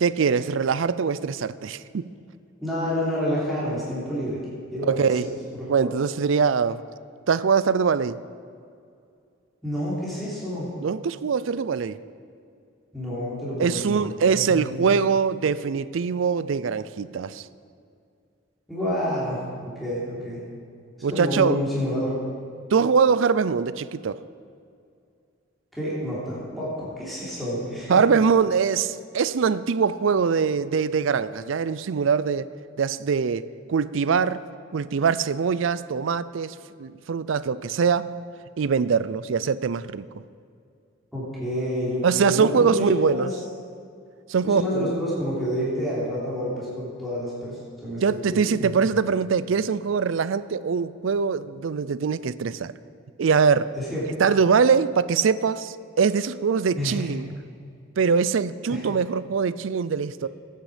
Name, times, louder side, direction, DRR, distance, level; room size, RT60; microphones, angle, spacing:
voice 1, 0.0-2.1 4.8-5.3 5.7-6.8 7.3-8.2 10.8-12.0 13.6-17.4 21.0-21.6 22.7-24.2 27.9-32.5 32.8-34.4 34.7-38.1 38.6-40.1 42.0-43.3 44.3-44.9 48.0-52.7 53.2-53.7 54.2-57.3 58.0-60.3, right 6 dB, 75° right, 16 dB, 0.4 m, -23 dB
voice 2, 2.6-4.4 4.7-5.9 9.6-10.7 12.9-15.0 18.7-20.4 21.1-22.1 25.7-28.0 41.1-43.3 44.4-48.0 48.3-49.0 53.7-54.1 56.7-57.1 58.7-58.8, equal, ahead, -9 dB, 3.4 m, -29 dB
19.0 x 9.0 x 5.1 m, 2.4 s
head